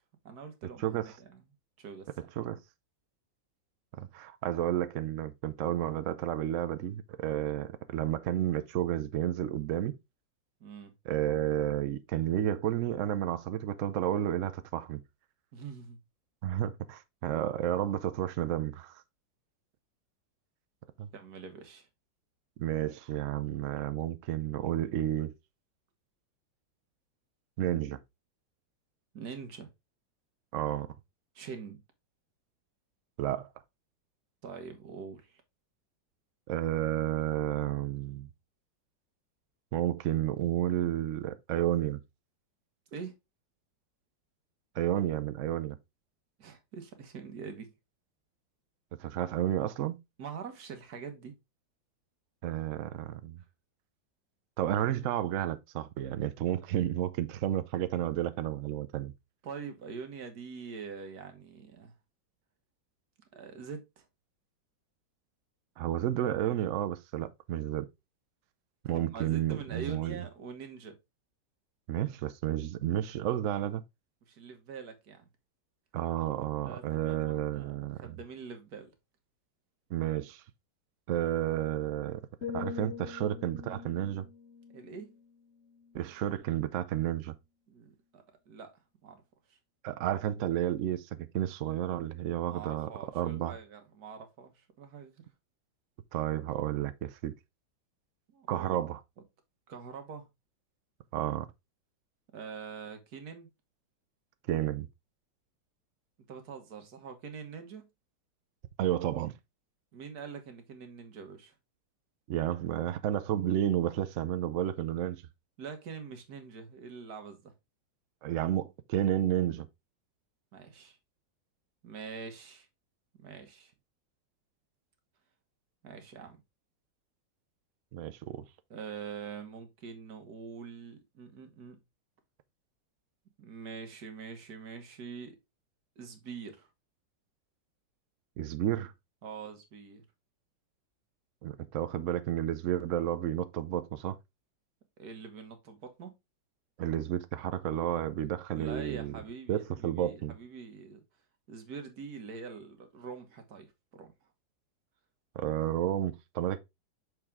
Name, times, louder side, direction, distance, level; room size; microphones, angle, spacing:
voice 1, 0.2-1.4 1.8-2.1 10.6-10.9 15.5-16.0 21.1-21.9 29.1-29.7 31.4-31.8 34.4-35.4 42.9-43.1 46.4-47.7 50.2-51.3 59.4-61.9 63.3-64.1 68.9-71.0 74.3-75.3 76.6-78.9 84.7-85.1 87.7-89.2 89.5-89.6 92.3-95.2 98.3-98.8 99.7-100.3 102.3-103.5 106.3-107.9 109.9-111.5 115.6-117.5 120.5-121.0 121.8-122.7 123.2-123.7 125.8-126.4 128.7-131.8 133.4-135.4 136.0-136.7 139.2-140.1 145.0-146.1 148.5-151.0 151.5-154.3, right 6 dB, 60° right, 1.7 m, -44 dB
voice 2, 0.8-1.1 2.4-2.6 4.0-10.0 11.1-15.0 16.4-19.0 21.0-21.1 22.6-25.3 27.6-28.0 30.5-30.9 33.2-33.5 36.5-38.3 39.7-42.0 44.7-45.8 49.0-50.0 52.4-53.4 54.6-59.1 65.8-67.9 68.8-70.2 71.9-73.8 75.9-78.2 79.9-80.4 81.1-82.2 82.5-84.3 85.9-87.3 89.8-92.9 93.1-93.5 96.1-97.3 98.5-99.0 101.1-101.5 104.5-104.9 108.8-109.3 112.3-115.2 118.2-119.7 127.9-128.4 138.4-138.9 141.4-144.2 146.8-149.1 149.5-150.4 155.4-156.6, right 12 dB, 85° right, 0.7 m, -31 dB
sound 1, 82.4-86.4 86.7-87.1, left 7 dB, 80° left, 0.6 m, -44 dB
6.5 x 4.6 x 3.5 m
omnidirectional pair, 2.0 m